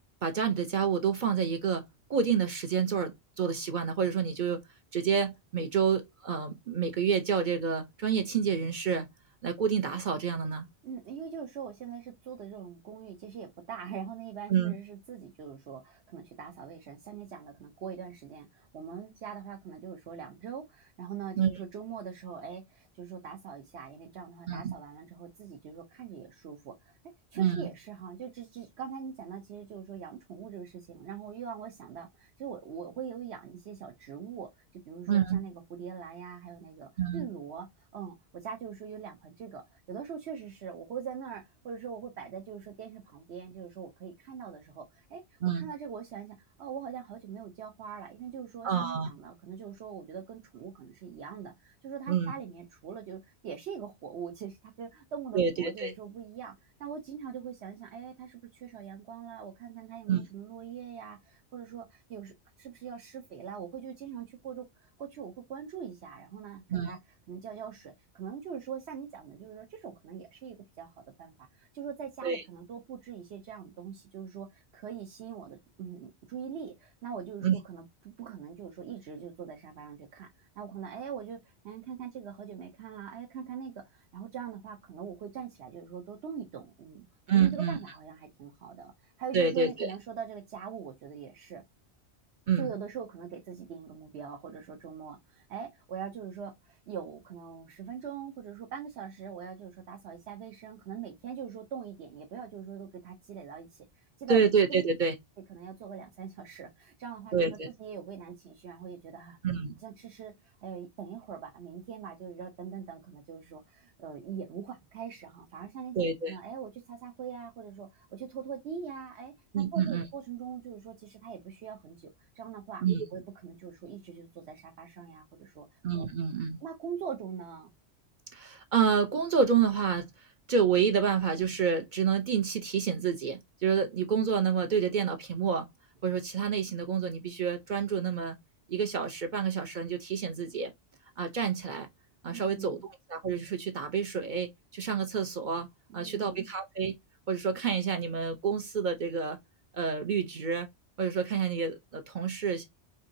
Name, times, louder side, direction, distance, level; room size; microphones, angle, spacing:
voice 1, 0.2-4.6 4.9-9.1 9.4-10.7 14.5-14.7 21.4-21.5 24.5-24.7 27.4-27.7 35.1-35.4 37.0-37.3 45.4-45.7 48.6-49.1 52.1-52.3 55.3-55.9 60.1-60.2 66.7-66.9 72.2-72.4 77.4-77.5 87.3-87.8 89.3-89.9 92.5-92.7 104.3-105.1 107.3-107.7 109.4-109.7 116.0-116.3 119.5-120.0 122.8-123.0 125.8-126.6 128.3-130.1 130.5-135.7 136.0-138.4 138.7-140.7 141.2-141.9 142.2-142.8 143.1-145.7 145.9-147.0 147.3-149.4 149.7-150.7 151.0-152.6, right 7 dB, 55° right, 0.6 m, -28 dB
voice 2, 10.8-27.0 27.3-67.0 67.3-80.3 80.6-91.6 92.6-104.8 105.5-109.4 109.8-116.0 116.3-122.1 122.3-122.8 123.1-126.1 126.6-127.7 142.3-142.8 145.9-146.4, right 7 dB, 70° right, 1.0 m, -42 dB
4.5 x 2.7 x 2.5 m
omnidirectional pair, 1.2 m